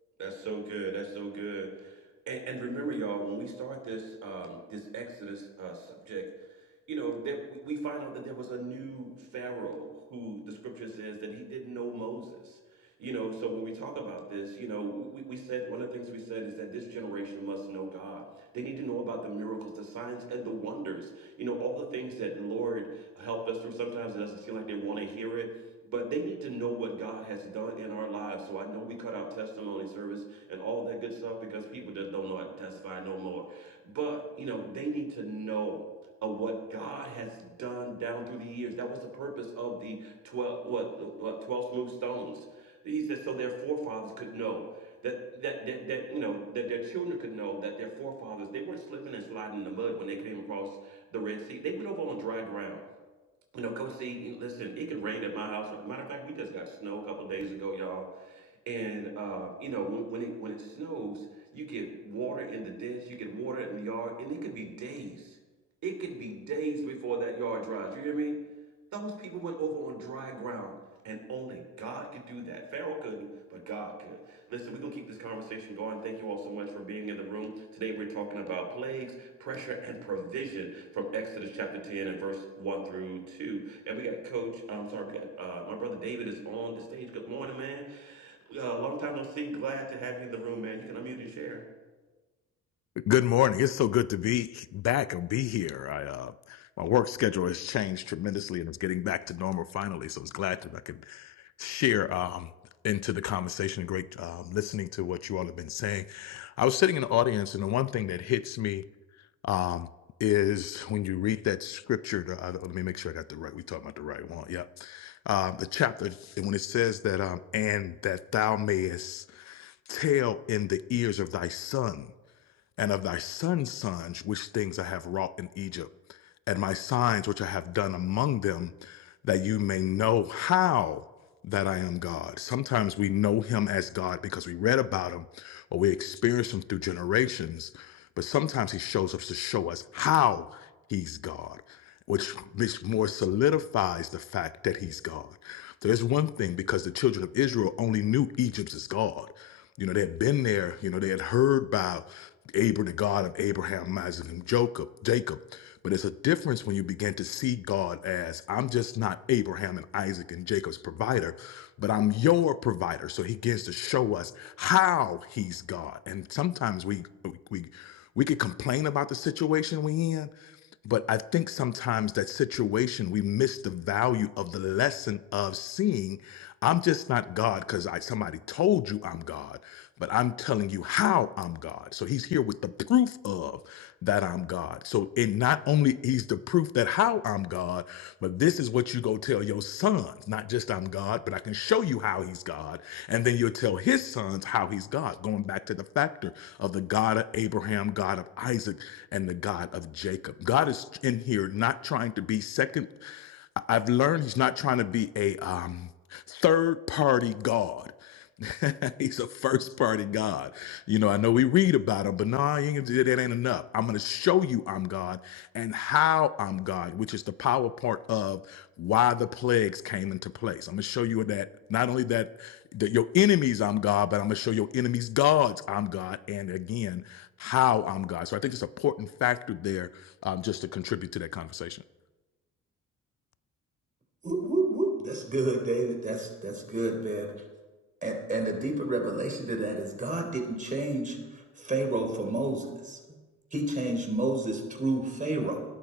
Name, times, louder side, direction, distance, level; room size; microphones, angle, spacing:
voice 1, 0.2-6.2 6.5-25.5 25.8-35.8 36.2-52.8 53.5-61.3 61.5-65.4 65.8-68.4 68.9-70.7 71.0-91.6, right 3 dB, 70° right, 3.3 m, -36 dB
voice 2, 93.0-102.5 102.8-108.8 109.4-109.9 110.2-122.1 122.8-125.9 126.5-131.0 131.4-170.5 170.8-231.8, left 12 dB, 60° left, 0.5 m, -28 dB
voice 3, 234.2-237.3 238.0-243.0 243.5-245.6, right 2 dB, 25° right, 3.7 m, -30 dB
18.0 x 13.0 x 4.6 m
cardioid pair, 90°, 30 cm